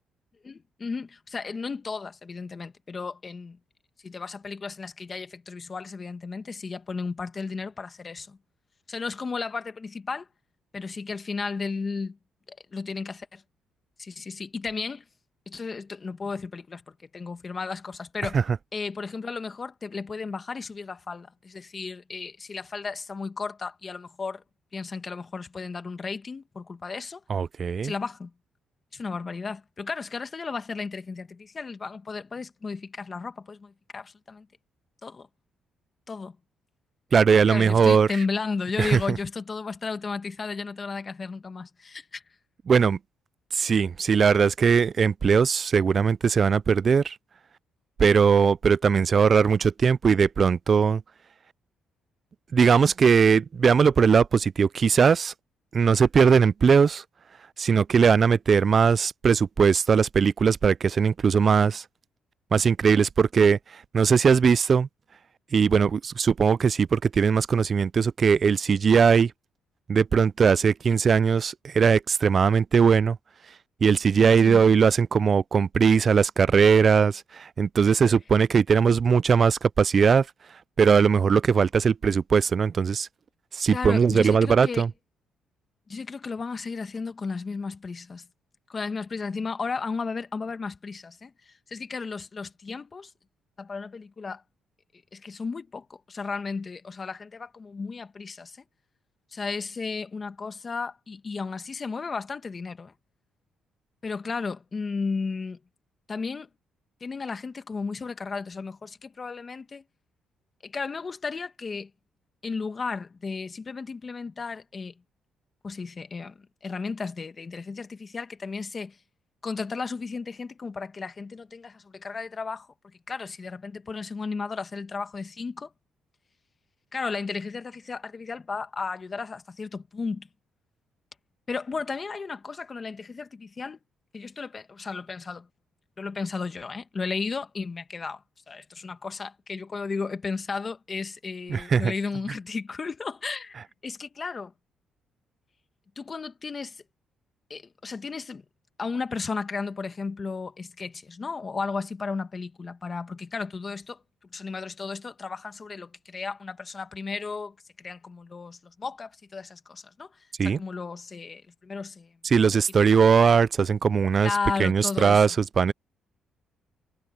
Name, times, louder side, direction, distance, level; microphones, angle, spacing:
voice 1, 0.4-3.6 4.0-8.4 8.9-10.3 10.7-12.2 12.5-13.4 14.0-15.0 15.5-18.4 18.7-24.4 24.7-27.2 27.8-28.3 28.9-34.5 35.0-35.3 36.1-36.4 37.5-42.2 74.4-74.6 83.7-84.8 85.9-88.3 88.7-93.1 93.6-94.4 95.1-98.6 99.3-102.9 104.0-105.6 106.1-106.5 107.0-109.8 110.6-111.9 112.4-114.9 115.6-119.0 119.4-122.7 123.1-125.7 126.9-130.3 131.5-133.8 134.1-135.5 136.0-143.5 143.8-144.5 145.9-146.8 147.5-148.4 148.8-154.0 154.3-160.1 160.4-162.1 164.2-165.3, left 4 dB, 35° left, 1.7 m, -34 dB
voice 2, 27.3-27.9 37.1-38.1 38.8-39.2 42.7-43.0 43.5-47.2 48.0-51.0 52.5-55.3 55.7-57.0 57.6-61.8 62.5-64.9 65.5-69.3 69.9-73.2 73.8-80.3 80.8-83.1 83.5-84.9 141.5-141.9 160.4-160.6 162.2-164.3 164.6-165.7, right 6 dB, 45° right, 0.4 m, -20 dB
cardioid pair, 90°, 0 cm